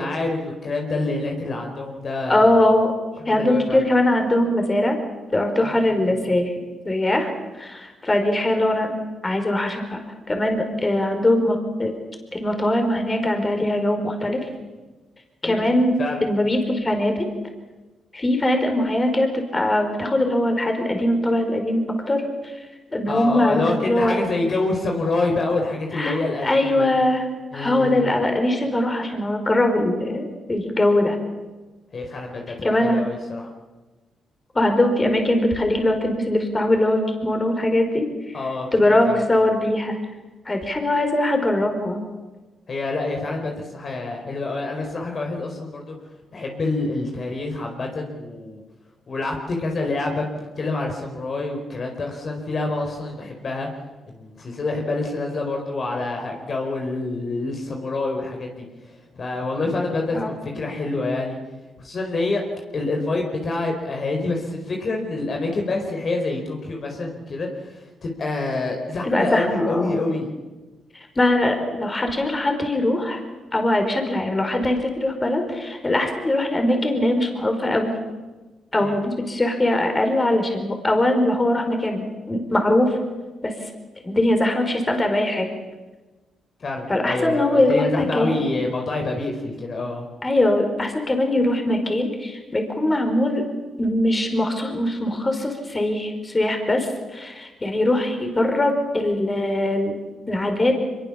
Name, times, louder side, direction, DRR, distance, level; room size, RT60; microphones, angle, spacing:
voice 1, 0.0-2.6 3.3-3.8 5.6-6.2 15.4-15.6 16.0-16.2 23.1-26.9 27.5-28.2 31.9-33.5 38.3-39.2 42.7-45.9 46.3-48.6 49.1-53.7 54.1-61.4 61.8-62.4 62.7-70.3 78.8-78.9 86.6-90.1, left 2 dB, 50° left, 2 dB, 4.6 m, -27 dB
voice 2, 2.3-2.9 3.2-5.0 5.3-6.5 6.8-7.3 7.5-8.9 9.2-11.9 12.3-14.4 15.4-15.9 16.2-17.3 18.1-22.2 22.9-24.2 25.9-27.2 27.5-31.2 32.6-33.0 34.5-38.4 38.7-40.0 40.4-42.0 60.1-60.3 69.0-70.0 71.1-73.2 73.5-77.9 78.7-83.0 83.4-83.5 84.0-85.5 86.9-88.3 90.2-93.4 93.8-99.9 100.3-100.7, left 1 dB, 25° left, 4 dB, 5.0 m, -21 dB
24.5 x 22.0 x 7.3 m, 1.2 s
supercardioid pair, 60°, 0 cm